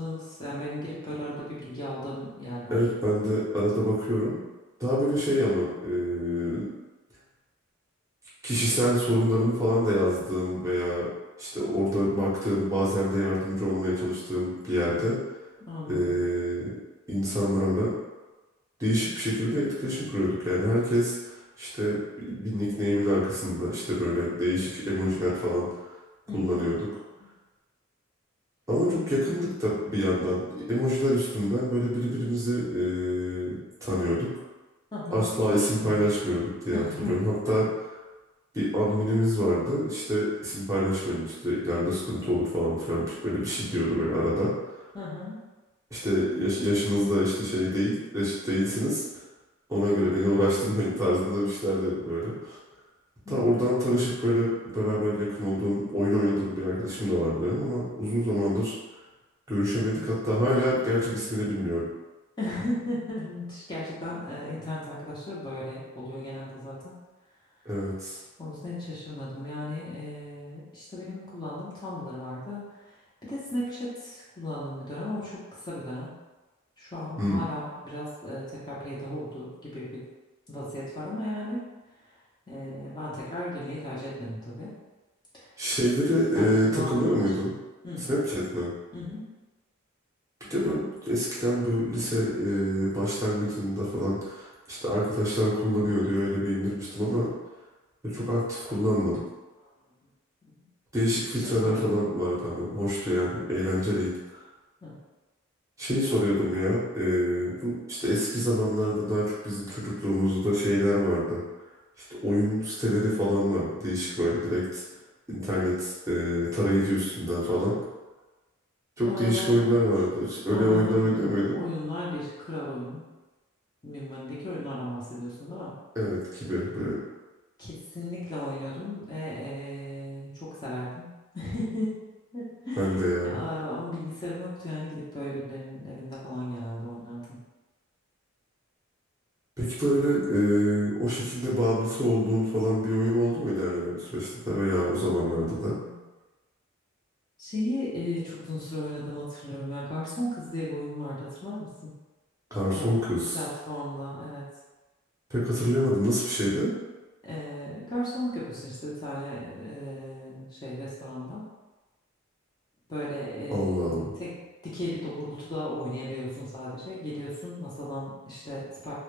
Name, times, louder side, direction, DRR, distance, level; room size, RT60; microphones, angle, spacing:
voice 1, 0.0-2.8 14.9-15.0 15.6-16.2 26.3-26.6 34.9-35.3 35.8-36.0 36.7-37.2 37.4-37.6 44.9-45.4 53.3-53.5 62.4-66.9 68.4-72.6 73.2-75.3 75.6-76.1 76.8-80.0 80.5-81.6 82.5-84.7 86.3-87.2 87.8-88.1 88.9-89.3 99.8-99.9 100.6-100.7 101.3-101.9 104.8-104.9 119.1-119.7 120.5-123.0 123.8-125.7 127.6-131.9 132.3-133.0 133.2-137.2 145.3-145.5 145.8-145.9 147.4-151.9 152.7-152.9 153.3-154.4 157.2-161.4 162.9-168.9, left 1 dB, 20° left, -8 dB, 0.5 m, -35 dB
voice 2, 2.7-4.4 4.8-6.7 8.4-11.1 11.4-15.2 15.9-16.7 17.1-17.9 18.8-21.2 21.6-25.7 26.3-26.8 28.7-34.3 35.1-37.7 38.5-44.5 45.9-49.0 49.7-52.6 53.3-58.7 59.5-61.8 67.6-68.2 77.2-77.5 85.6-87.5 88.1-88.7 90.5-97.3 98.0-99.2 100.9-104.1 105.8-111.4 112.2-114.8 115.3-117.8 119.0-121.6 126.0-127.0 132.8-133.4 139.6-145.8 152.5-153.4 155.3-156.7 163.5-164.1, equal, 15° right, -8 dB, 0.6 m, -26 dB
2.1 x 2.0 x 3.0 m, 1.1 s
head